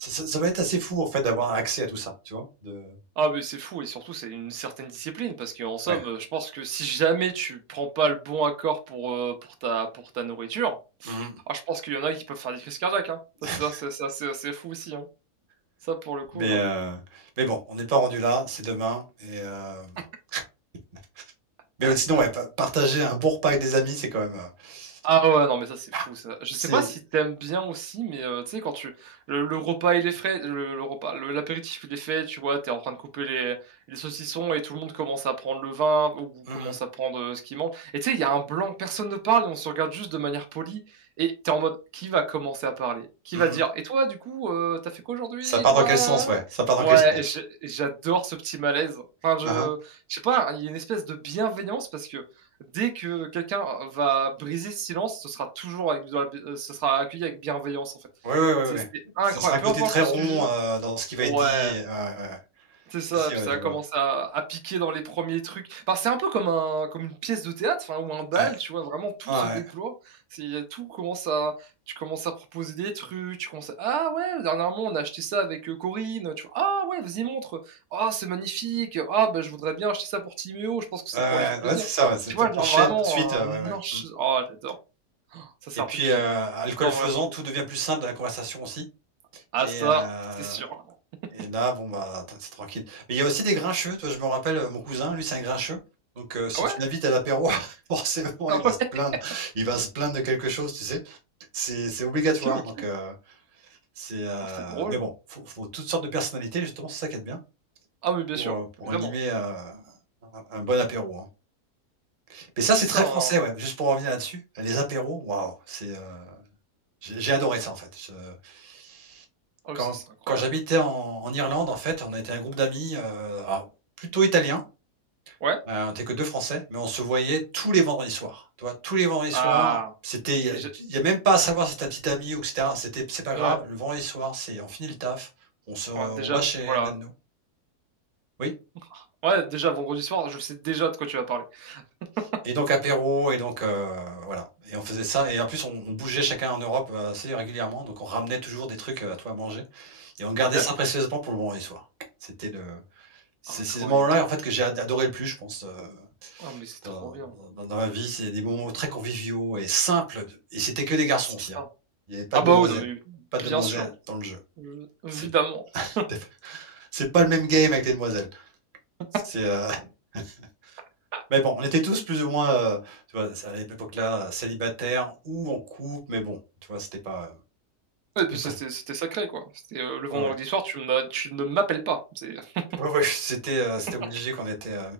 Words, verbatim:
Ça ça ça va être assez fou, en fait, d'avoir accès à tout ça, tu vois? De Ah mais c'est fou et surtout c'est une certaine discipline parce qu'en somme, Ouais. heu, je pense que si jamais tu prends pas le bon accord pour, heu, pour ta pour ta nourriture, Mmh mh. ah je pense qu'il y en a qui peuvent faire des crises cardiaques, hein. Ça c'est c'est assez assez fou aussi, hein. Ça pour le coup, Mais heu heu, mais bon, on n'est pas rendu là, c'est demain et heu mais heu, sinon, ouais, pa partager un bon repas avec des amis, c'est quand même, heu, Ah ouais, non mais ça c'est fou ça. Je sais pas c'est si tu aimes bien aussi, mais heu, tu sais quand tu le le repas il est frais, le le repas, le l'apéritif il est fait, tu vois? Tu es en train de couper les les saucissons et tout le monde commence à prendre le vin ou mmh commence mh. à prendre, heu, ce qu'il mange et tu sais, il y a un blanc, personne ne parle et on se regarde juste de manière polie et tu es en mode: «Qui va commencer à parler? Qui va Mmh mh. dire: "Et toi du coup, heu, tu as fait quoi aujourd'hui? Ça Et part dans toi, quel sens, ouais? Ça part dans quel Ouais et sens? j'ai j'adore ce petit malaise. Enfin je Hein, hein. je sais pas, il y a une espèce de bienveillance parce que dès que quelqu'un va briser ce silence, ce sera toujours avec dans la b ce sera accueilli avec bienveillance, en fait. Ouais, ouais, ouais, C'est ouais. c'est Ça sera incroyable, un peu côté importe très le rond, sujet. heu, dans ce qui va être dit Ouais, et ouais, ouais, ouais. c'est Si, ça, si, puis ouais, ça je va vois. commencer à à piquer dans les premiers trucs. Enfin, c'est un peu comme un comme une pièce de théâtre, enfin, ou un Ouais. bal, tu vois? Vraiment tout se Ouais, ouais. déploie. C'est tout commence à tu commences à proposer des trucs, tu commences à: «Ah ouais, dernièrement on a acheté ça avec, heu, Corinne», tu vois? «Ah ouais, vas-y montre». «Ah c'est magnifique». «Ah bah je voudrais bien acheter ça pour Timéo, je pense que Ouais, ça pourrait lui faire ouais, ouais, plaisir». c'est ça, ouais, Tu c'est vois? tu Genre enchaînes tout de vraiment suite, heu, ouais, un ouais. Mmh. ench oh j'adore. Ça c'est Et un truc puis, heu, qui qui alcool tord vraiment. faisant, tout devient plus simple dans la conversation aussi Ah et ça, c'est heu sûr. et là, bon, bah, tu c'est tranquille. Mais il y a aussi des grincheux, tu vois? Je me rappelle, heu, mon cousin, lui, c'est un grincheux. Donc heu, Ah si tu ouais? l'invites à l'apéro, forcément, il Ah va se ouais? plaindre il va se plaindre de quelque chose, tu sais? C'est c'est OK, obligatoire donc OK. heu, c'est, Ah c'est heu mais drôle. bon, faut faut toutes sortes de personnalités, justement, c'est ça qui est bien Ah oui, bien pour, sûr, heu, pour évidemment. animer, heu, un un bon apéro, hein. Mais ça, C'est c'est ça, très français, hein. ouais, juste pour revenir là-dessus, les apéros, waouh, c'est, heu, j'ai j'ai adoré ça, en fait. Je Ah oui, ça Quand c'est quand incroyable. j'habitais en en Irlande, en fait, on était un groupe d'amis, heu, alors plutôt italiens, Ouais? heu, on était que deux Français, mais on se voyait tous les vendredis soirs. Tu vois? Tous les vendredis soirs, Ah c'était il y a et je il y a même pas à savoir si c'est un petit ami ou et cetera, c'était c'est pas ouais, grave, le vendredi soir, c'est on finit le taf, on se ouais, on va déjà, chez l'un de voilà. nous. Oui? Ouais, déjà vendredi soir, je sais déjà de quoi tu vas parler. Et donc apéro et donc heu, voilà et on faisait ça et en plus on on bougeait chacun en Europe, heu, assez régulièrement, donc on ramenait toujours des trucs, heu, tu vois, à manger et on gardait OK. ça précieusement pour le vendredi soir. C'était le c'est ces moments-là, en Incroyable. fait, que j'ai ad adoré le plus, je pense, heu, Ah mais c'est trop bien. dans dans dans ma vie. C'est des moments très conviviaux et simples de et c'était que des garçons C'est aussi, hein. ça. Il y avait pas Ah de bah oui, non demoiselles, mais pas de bien sûr, demoiselles dans le jeu. mmh, C'est évidemment. c'est pas le même game avec les demoiselles. C'est, heu mais bon, on était tous plus ou moins, heu, tu vois, c'est à l'époque-là, célibataires ou en couple, mais bon, tu vois, c'était pas, heu, Ouais et puis c'était ça pas c'était c'était sacré quoi. C'était, heu, le ouais, ouais. vendredi soir, tu ne tu ne m'appelles pas. C'est Ouais, ouais, c'était, heu, c'était obligé qu'on était, heu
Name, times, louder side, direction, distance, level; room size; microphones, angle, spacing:
voice 1, 0.0-2.9 5.9-6.0 11.1-11.4 13.4-13.8 16.3-19.9 20.3-20.4 21.2-21.3 21.8-25.0 25.9-26.0 26.6-26.9 36.5-36.8 43.3-43.6 45.4-47.0 49.4-49.7 58.2-58.9 59.3-62.4 63.1-63.7 68.3-68.5 69.3-69.6 81.1-84.0 85.9-88.8 89.3-90.6 91.3-95.8 96.2-101.2 101.5-103.1 104.0-107.4 108.3-109.8 110.3-111.3 112.3-116.3 117.0-119.2 119.7-119.9 120.3-123.6 124.0-124.6 125.3-125.4 125.7-129.8 130.0-135.3 135.7-137.1 138.4-138.5 142.4-151.8 152.2-161.6 162.1-162.8 163.3-164.4 165.1-165.3 165.7-166.2 166.4-168.4 169.3-169.9 170.1-170.7 171.3-176.4 176.7-177.3 178.4-178.5 180.1-180.3 182.8-184.9, right 3 dB, 40° right, 0.8 m, -27 dB
voice 2, 3.2-9.3 9.6-9.9 10.1-10.8 11.0-11.2 11.5-13.2 13.6-15.1 15.9-16.6 21.8-21.9 25.0-40.8 41.2-46.3 46.8-49.8 50.1-52.2 52.7-57.9 59.2-60.4 61.2-61.7 62.9-71.7 72.0-81.8 82.3-84.8 85.3-86.2 86.8-87.2 89.5-90.0 90.4-90.8 96.5-96.8 98.5-98.6 102.4-102.6 104.4-105.0 108.0-108.6 108.8-109.1 112.9-113.3 119.6-120.4 125.4-125.6 129.3-129.9 130.5-130.7 133.3-133.6 136.0-136.4 136.6-136.9 139.0-141.8 150.5-150.6 153.5-154.1 156.4-157.3 161.4-161.6 162.3-163.9 164.6-165.6 171.1-171.2 178.2-179.4 179.7-182.6, right 6 dB, 80° right, 1.1 m, -27 dB
4.0 x 2.9 x 2.2 m
omnidirectional pair, 1.6 m